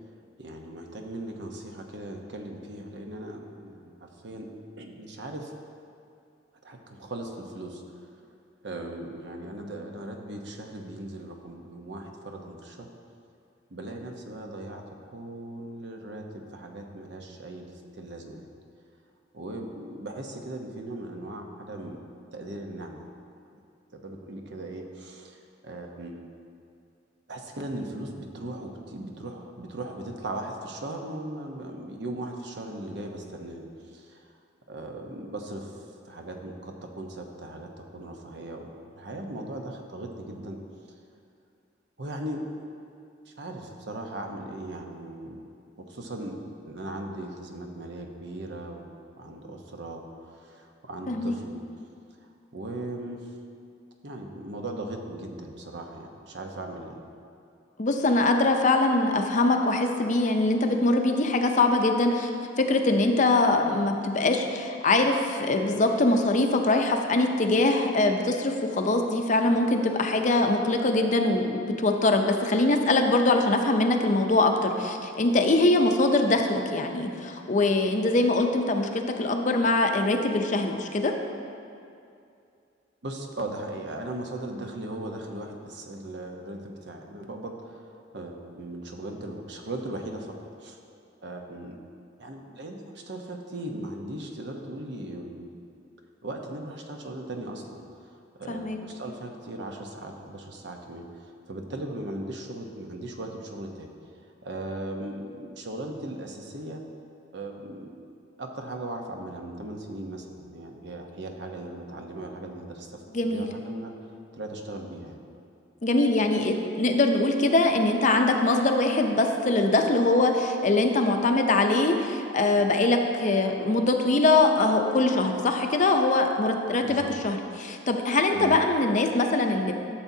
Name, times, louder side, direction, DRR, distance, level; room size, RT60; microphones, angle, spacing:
voice 1, 0.4-4.5 4.8-5.5 6.6-7.8 8.6-12.9 13.7-14.8 15.1-18.5 19.3-22.0 22.3-23.1 23.9-25.4 25.6-26.2 27.3-34.2 34.7-38.7 38.9-40.6 42.0-42.5 43.3-45.4 45.8-46.4 46.7-48.9 49.2-51.6 52.5-53.4 54.0-57.0 83.0-90.3 90.6-90.8 91.2-91.8 92.2-95.5 96.2-103.9 104.4-106.8 107.3-108.0 108.4-113.9 114.3-115.2 126.7-127.1 128.3-128.7, right 1 dB, 65° right, 3 dB, 0.9 m, -38 dB
voice 2, 51.1-51.4 57.8-62.3 62.6-81.1 98.5-98.8 113.1-113.5 115.8-129.7, left 2 dB, 40° left, 4 dB, 0.6 m, -23 dB
13.0 x 7.1 x 2.8 m, 2.5 s
head